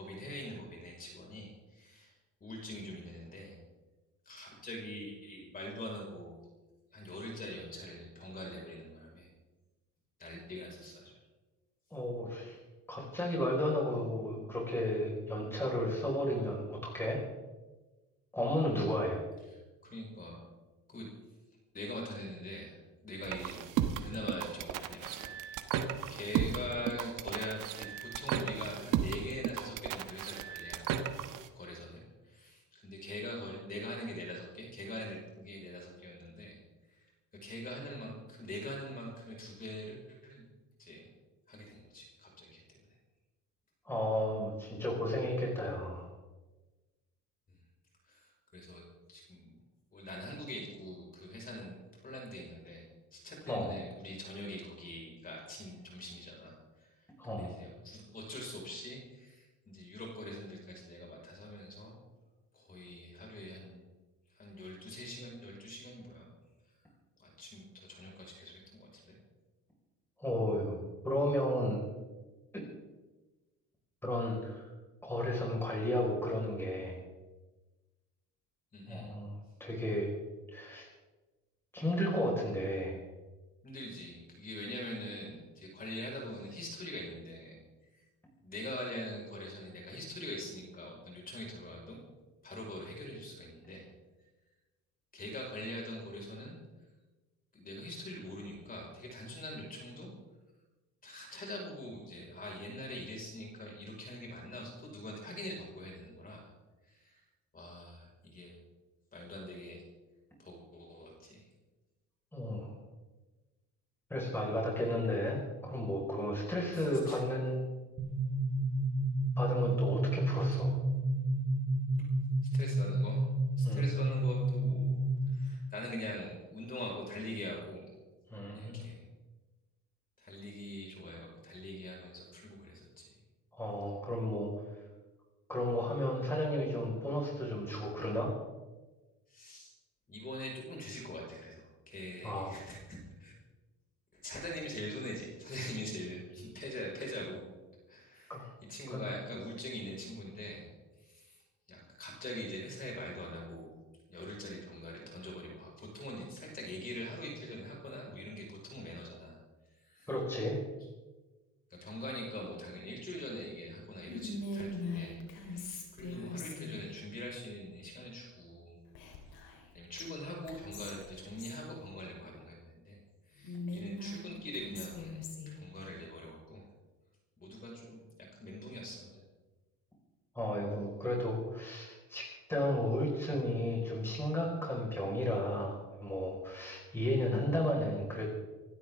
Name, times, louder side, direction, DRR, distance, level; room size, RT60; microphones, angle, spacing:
voice 1, 0.0-2.1 2.4-3.6 4.3-6.4 6.9-9.3 10.2-11.1 19.5-20.4 20.9-21.1 21.7-22.8 23.0-23.7 24.0-31.1 31.6-36.6 36.9-37.1 37.4-40.4 40.8-41.1 41.5-42.9 47.5-47.6 48.0-48.8 49.1-49.5 49.9-52.8 53.1-61.9 62.5-63.8 64.3-66.3 67.2-69.1 78.7-79.1 83.6-87.6 87.9-88.1 88.4-92.0 92.4-93.9 95.1-96.6 97.5-100.1 101.0-106.4 106.8-107.2 107.5-108.6 109.1-109.8 110.4-111.4 116.7-117.2 120.3-120.7 122.5-123.2 123.6-125.0 125.3-127.9 128.5-129.0 130.2-133.1 139.3-139.7 140.1-143.3 144.1-147.4 147.9-150.7 151.0-151.4 151.7-153.7 154.1-159.4 159.8-160.1 161.8-168.8 169.3-169.5 169.7-173.0 173.3-176.6 177.4-178.0 178.3-179.2, left 1 dB, 25° left, -1 dB, 5.4 m, -44 dB
voice 2, 11.9-12.6 12.9-17.2 18.3-19.2 43.9-46.1 53.5-53.7 57.2-57.5 70.2-71.8 72.5-72.6 74.0-74.7 75.0-77.0 78.9-79.3 79.6-80.1 80.5-80.9 81.7-83.0 112.3-112.7 114.1-117.6 119.4-120.7 123.6-123.8 128.3-128.9 133.6-134.5 135.5-138.3 142.2-142.6 148.3-148.5 148.9-149.0 160.1-160.6 180.4-182.2 182.5-188.3, left 1 dB, 5° left, -2 dB, 5.3 m, -33 dB
sound 1, 23.2-31.5, right 9 dB, 70° right, 1.4 m, -35 dB
sound 2, 118.0-125.5, right 1 dB, 40° right, 4.6 m, -31 dB
Whispering, 164.1-166.9 168.9-169.7 170.0-170.1 170.5-171.6 173.4-175.6, left 2 dB, 85° left, 3.9 m, -41 dB
27.0 x 13.0 x 3.8 m, 1.2 s
cardioid pair, 120°, 32 cm